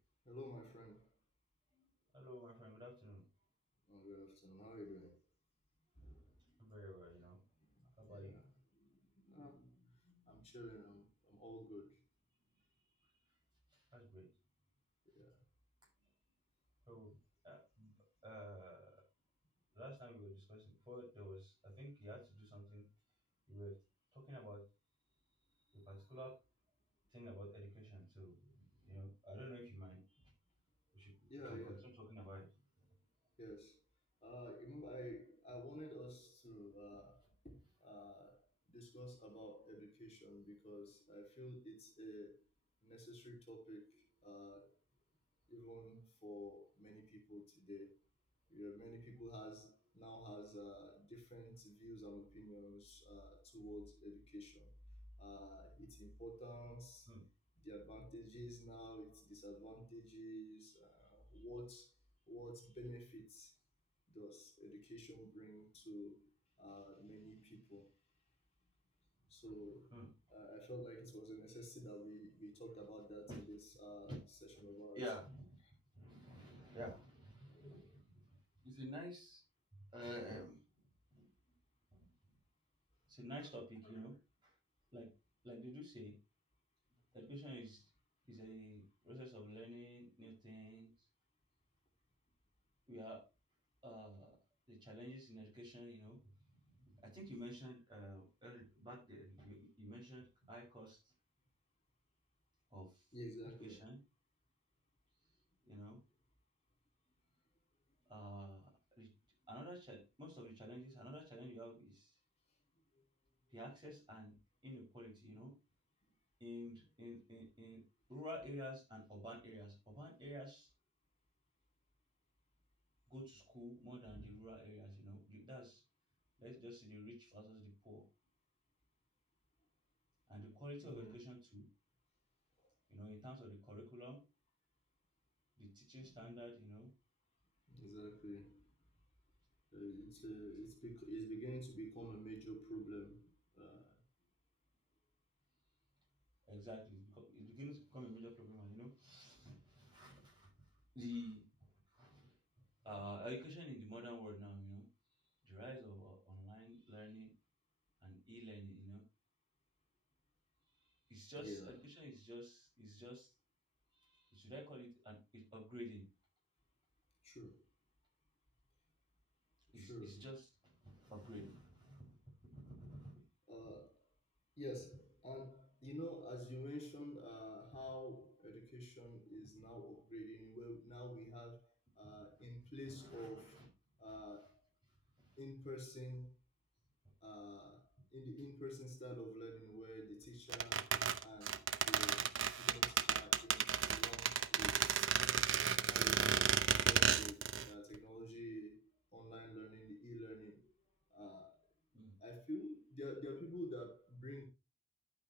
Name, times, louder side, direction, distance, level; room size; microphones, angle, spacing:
voice 1, 0.3-1.1 3.9-5.2 6.0-6.6 7.8-8.5 8.8-12.0 15.2-15.4 31.3-31.9 33.4-33.8 34.2-42.4 42.8-44.7 45.5-48.0 48.5-54.7 55.2-57.1 57.6-61.9 62.3-63.5 64.1-66.3 66.6-67.9 69.3-69.9 70.3-75.0 77.5-78.0 83.4-83.5 83.8-84.0 103.1-103.8 124.1-124.4 130.8-131.1 132.6-132.7 136.0-136.3 137.7-138.7 139.7-143.9 161.4-161.7 167.2-167.6 169.7-170.2 173.5-174.1 174.6-183.6 184.0-184.5 185.4-186.3 187.2-190.9 191.2-195.0 195.7-198.8 199.1-200.7 201.1-201.6 202.2-204.4, equal, 30° left, 2.6 m, -52 dB
voice 2, 2.1-3.2 6.6-7.4 8.0-8.4 13.7-14.3 16.9-17.2 17.4-17.9 18.2-19.0 19.7-22.9 23.5-23.7 24.1-24.6 25.7-26.4 27.1-28.5 28.8-30.0 30.9-31.1 31.4-32.5 57.1-57.2 69.9-70.1 73.3-73.4 74.0-74.2 74.9-75.5 75.9-78.2 78.6-79.4 79.9-80.6 81.1-81.3 81.9-82.1 83.1-84.2 84.4-84.5 84.9-85.1 85.4-86.2 87.1-87.9 88.3-90.9 92.9-93.2 93.8-94.4 94.7-96.2 96.5-101.0 102.7-103.0 103.6-104.0 105.6-106.0 108.1-108.7 109.0-109.1 109.5-112.1 113.5-114.3 114.6-115.5 116.4-117.8 118.1-120.7 123.1-125.8 126.4-128.0 130.3-131.7 132.9-134.2 135.6-136.9 146.5-150.5 150.9-151.4 151.9-152.3 152.8-154.9 155.4-157.3 158.0-159.0 161.1-163.3 164.0-166.1 169.7-172.1 172.5-173.2 182.0-182.5 182.9-183.7 184.0-184.1 185.2-185.4 196.0-196.2 201.9-202.1, equal, 25° right, 6.5 m, -52 dB
sound 1, 190.5-197.7 197.9-198.0, right 8 dB, 85° right, 0.8 m, -33 dB
11.5 x 8.9 x 3.1 m
head